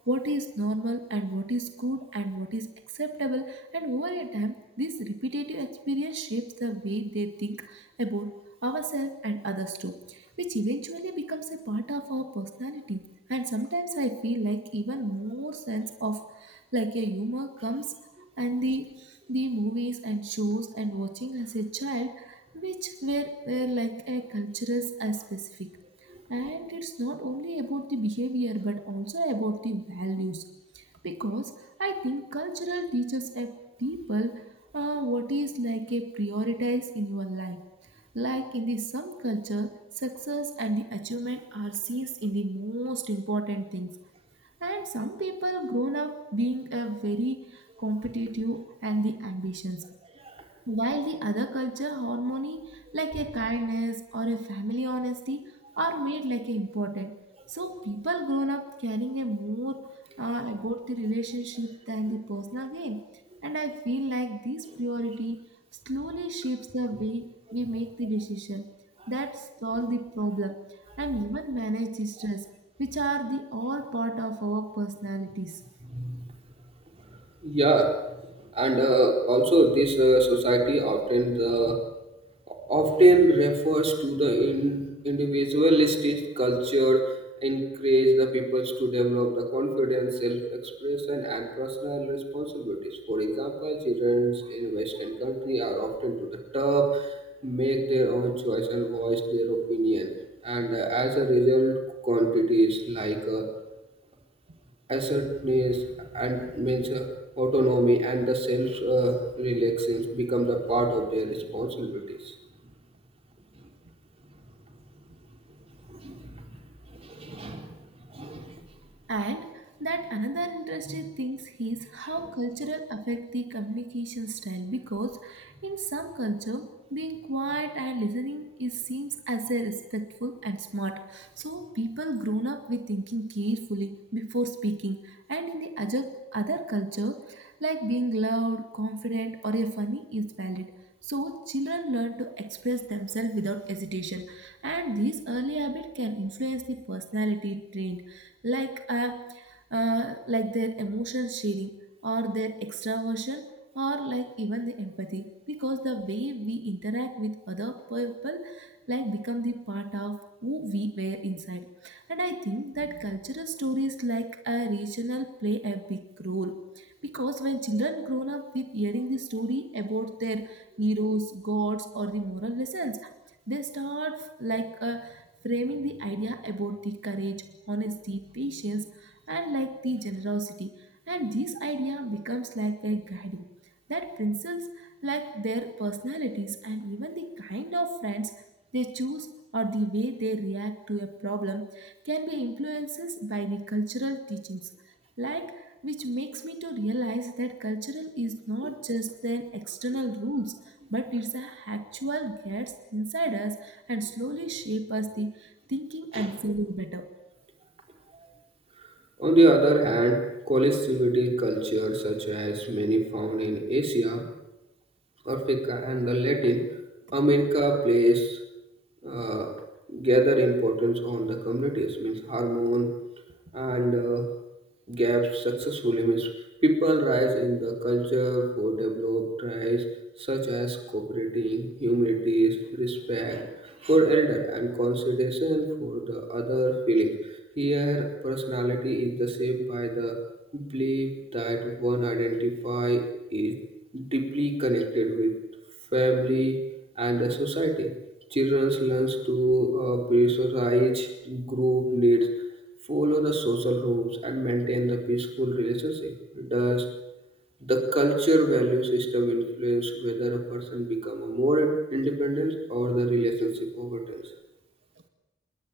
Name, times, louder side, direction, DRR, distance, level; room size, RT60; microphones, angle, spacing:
voice 1, 0.0-8.3 8.6-18.1 18.4-25.7 26.3-30.5 30.7-37.6 38.1-44.0 44.6-49.8 50.7-57.2 57.5-59.9 60.2-63.0 63.4-65.5 65.9-68.7 69.1-72.5 72.8-75.6 119.1-140.7 141.0-151.7 152.0-173.1 173.5-183.4 183.9-188.3 188.7-194.7 195.2-207.1, right 1 dB, 75° right, 6 dB, 2.0 m, -31 dB
voice 2, 77.4-77.9 78.5-81.8 82.5-87.0 87.4-96.3 96.5-97.1 97.4-100.1 100.4-101.8 102.0-103.5 104.9-107.1 107.4-112.3 115.9-116.5 116.9-117.8 118.1-118.5 206.1-206.3 208.8-208.9 209.2-210.2 210.5-214.2 215.2-216.6 217.1-218.4 219.0-219.5 219.9-222.9 223.5-224.3 224.9-226.3 226.6-229.8 230.2-240.2 240.5-243.1 243.3-243.5 243.9-245.3 245.9-246.6 247.0-247.9 248.3-252.3 252.9-256.9 257.7-264.2, right 1 dB, 30° right, 3 dB, 4.4 m, -25 dB
27.5 x 22.0 x 9.1 m, 0.96 s
head